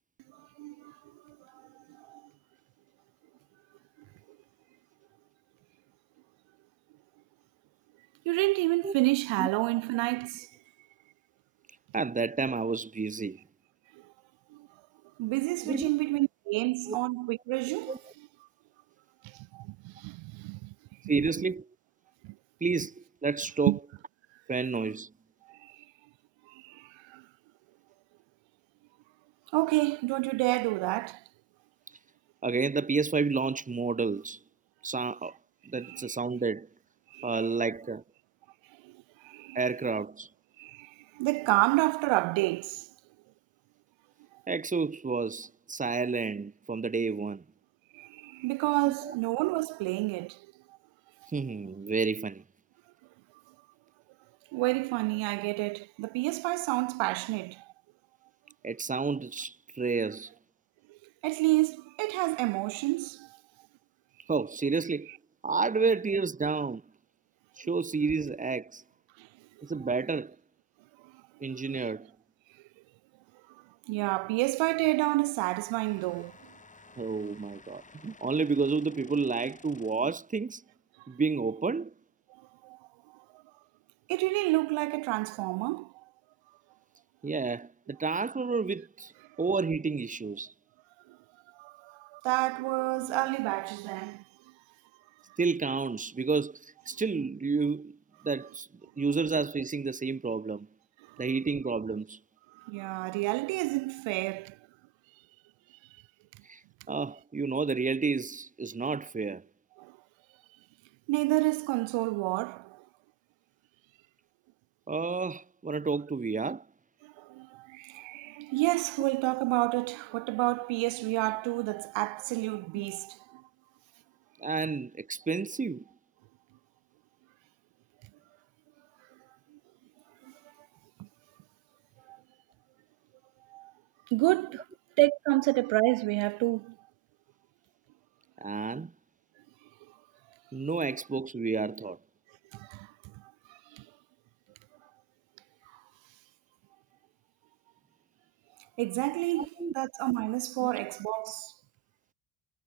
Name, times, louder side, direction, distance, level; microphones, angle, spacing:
voice 1, 0.6-1.0 1.3-1.4 2.1-2.2 8.3-10.5 14.5-14.7 15.2-17.9 19.2-20.7 22.2-22.3 23.7-23.8 25.5-25.8 26.5-27.2 29.5-31.2 35.8-36.1 37.1-37.3 38.8-38.9 39.2-39.6 40.6-42.9 47.9-50.4 54.5-57.7 60.9-61.0 61.2-63.4 69.2-69.3 73.9-76.3 82.6-82.8 84.1-85.9 91.6-94.2 102.6-104.6 109.8-109.9 111.1-112.8 117.0-123.4 130.3-130.4 132.1-132.2 133.5-133.7 134.1-134.6 135.0-136.8 142.5-142.9 143.7-143.9 148.8-149.5 149.7-151.5, right 23 dB, 80° right, 0.6 m, -29 dB
voice 2, 11.9-13.4 15.6-15.9 16.9-17.0 17.9-18.0 21.1-21.7 22.6-23.8 24.5-25.1 32.4-34.4 34.8-35.3 35.7-36.7 37.2-38.0 39.5-40.3 44.5-47.4 48.9-49.1 51.3-52.4 58.6-60.3 64.3-65.1 65.4-66.8 67.6-68.8 69.6-70.4 71.4-72.1 77.0-80.6 81.1-81.9 87.2-89.1 89.4-90.5 93.0-93.3 95.4-98.7 99.0-100.7 101.2-102.2 106.5-106.6 106.9-109.4 114.9-116.7 122.7-122.9 124.4-125.8 138.4-138.9 140.5-142.0 149.4-149.7 150.6-150.7, right 4 dB, 15° right, 1.0 m, -30 dB
sound 1, 75.8-80.3, left 3 dB, 15° left, 4.6 m, -55 dB
cardioid pair, 150°, 45 cm